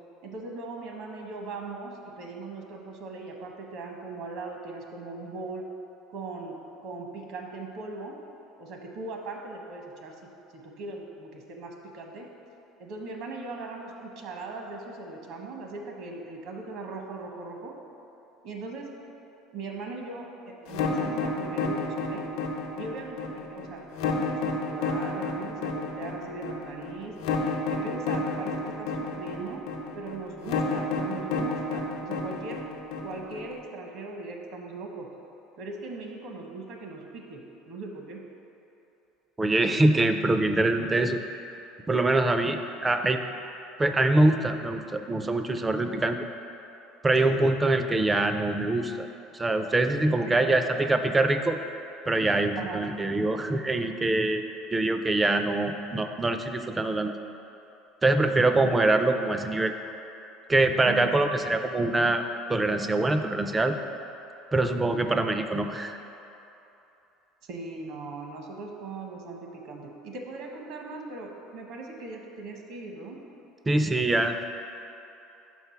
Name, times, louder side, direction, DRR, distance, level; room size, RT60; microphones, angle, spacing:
voice 1, 0.2-5.6 6.1-8.2 8.6-10.1 10.5-12.3 12.8-17.7 18.4-18.9 19.5-22.3 22.8-27.2 27.7-29.6 29.9-32.6 33.0-35.1 35.6-37.4 37.7-38.2 47.2-47.4 50.4-50.6 52.6-52.8 58.6-58.7 60.9-61.2 67.5-73.2, right 3 dB, 60° right, 1 dB, 1.0 m, -39 dB
sound 1, 20.7-33.6, left 5 dB, 80° left, 0.8 m, -30 dB
voice 2, 39.4-41.2 41.9-43.2 43.8-46.2 47.0-49.1 49.3-51.6 52.1-54.4 54.7-57.1 58.0-59.7 60.5-62.2 62.5-63.8 64.5-66.0 73.7-74.4, right 2 dB, 15° right, 7 dB, 0.3 m, -24 dB
5.3 x 4.6 x 5.7 m, 2.9 s
cardioid pair, 140°, 0 cm